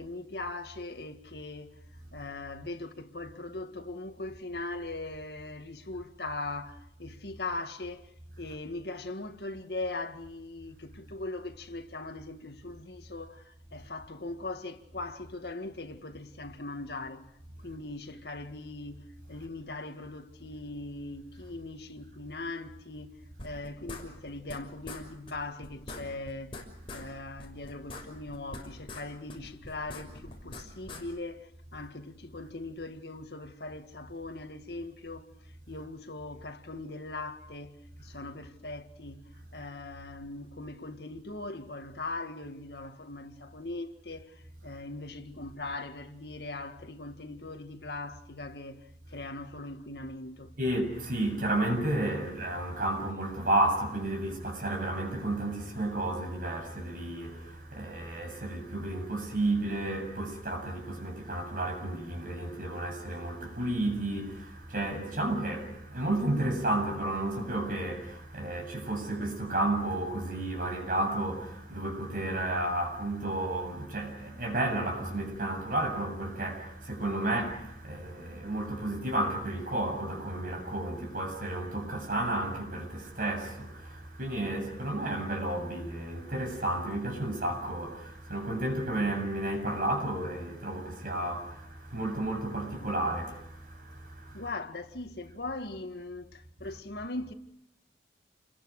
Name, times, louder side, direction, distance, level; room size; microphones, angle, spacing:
voice 1, 0.0-1.7 2.1-8.1 8.4-17.3 17.6-23.1 23.4-26.6 26.9-35.3 35.7-39.2 39.5-48.8 49.1-50.5 94.3-97.3, left 2 dB, 65° left, 1.9 m, -40 dB
sound 1, 23.4-24.6 24.8-25.0 25.3-25.4 25.6-27.1 27.4-29.0 29.3-31.0, left 2 dB, 30° left, 6.1 m, -43 dB
voice 2, 50.6-94.5, right 1 dB, 50° right, 7.9 m, -32 dB
29.5 x 22.0 x 6.6 m
head